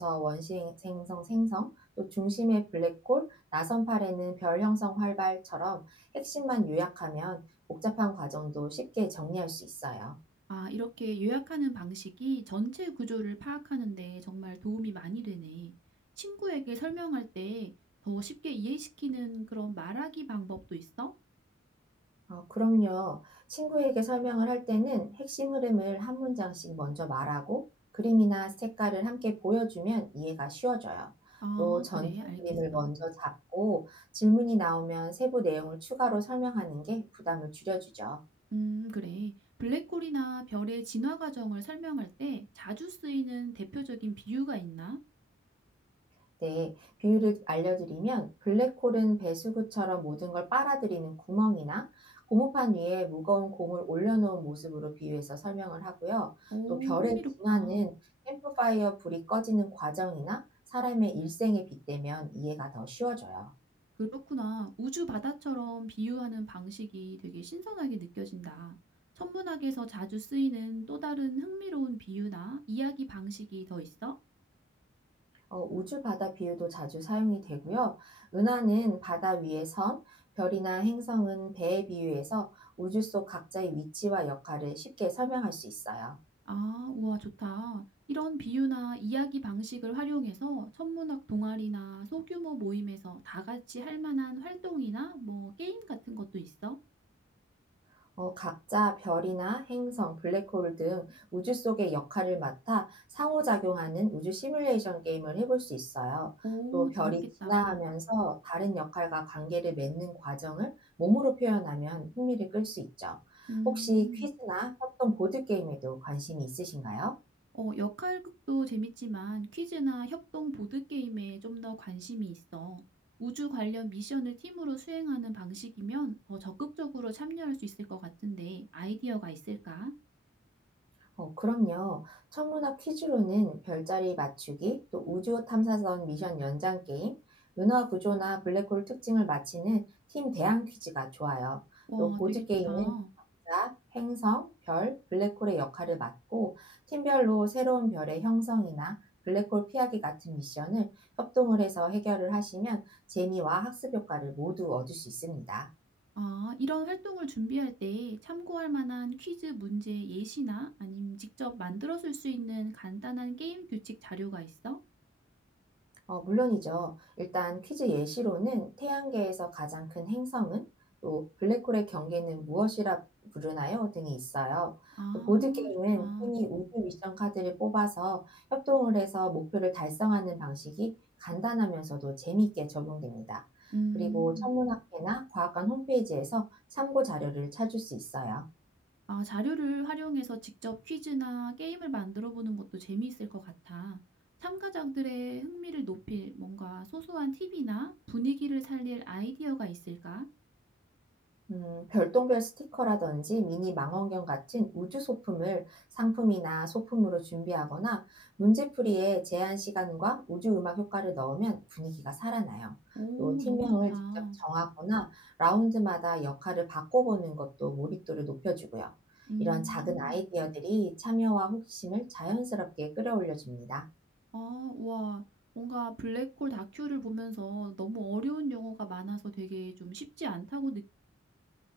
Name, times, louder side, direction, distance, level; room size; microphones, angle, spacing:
voice 1, 0.0-1.7 2.0-3.2 3.5-5.8 6.1-7.4 7.8-10.2 22.3-27.6 27.9-31.1 31.6-32.1 32.4-38.2 46.4-46.7 47.0-56.3 56.7-57.9 58.3-60.4 60.7-63.5 75.5-80.0 80.4-86.2 98.2-106.3 106.7-110.7 111.0-117.1 131.2-137.1 137.6-139.8 140.1-141.6 142.0-142.9 143.5-149.0 149.3-150.9 151.2-152.8 153.1-155.7 166.1-166.9 167.2-170.6 171.0-173.0 173.3-180.9 181.2-183.4 183.9-186.4 186.8-188.4 201.5-212.8 213.2-213.9 214.4-218.9 219.4-223.9, right 1 dB, 25° right, 0.7 m, -31 dB
voice 2, 10.5-15.7 16.2-17.7 18.0-21.1 31.4-32.4 32.7-32.8 38.5-39.3 39.6-45.0 56.5-57.9 64.0-68.8 69.2-74.1 86.5-87.8 88.1-96.8 106.4-107.8 113.5-114.3 117.6-118.2 118.5-122.8 123.2-129.9 141.9-142.2 142.7-143.1 156.2-164.8 175.0-175.7 175.9-176.3 183.7-184.5 189.1-194.0 194.4-200.3 212.9-214.4 219.3-220.2 224.3-225.2 225.6-230.8, right 3 dB, 60° right, 0.7 m, -36 dB
3.1 x 3.0 x 4.3 m
head